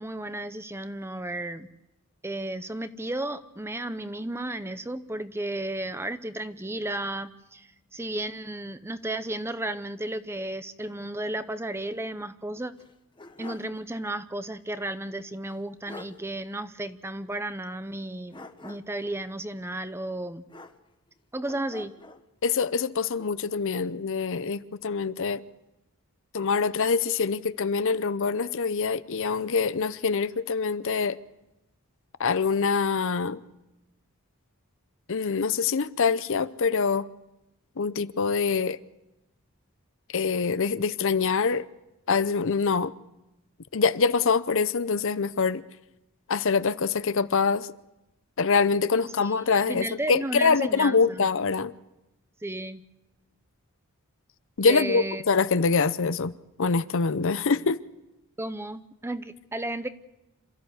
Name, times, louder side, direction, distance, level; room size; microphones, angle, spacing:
voice 1, 0.0-1.7 2.2-12.7 13.4-20.4 21.3-21.9 49.0-51.3 52.4-52.9 54.6-55.2 58.4-59.9, right 1 dB, 10° right, 0.7 m, -33 dB
sound 1, 12.8-13.8 14.1-14.2 15.5-15.6 15.9-16.2 18.3-19.0 20.5-21.1 21.4-22.2, left 3 dB, 20° left, 1.2 m, -45 dB
voice 2, 22.4-25.4 26.3-31.2 32.2-33.4 35.1-37.1 37.8-38.8 40.1-41.7 42.1-42.9 43.7-45.6 46.3-47.7 48.4-51.7 54.6-56.3 56.6-57.8, left 5 dB, 60° left, 0.7 m, -24 dB
27.5 x 14.0 x 8.1 m
head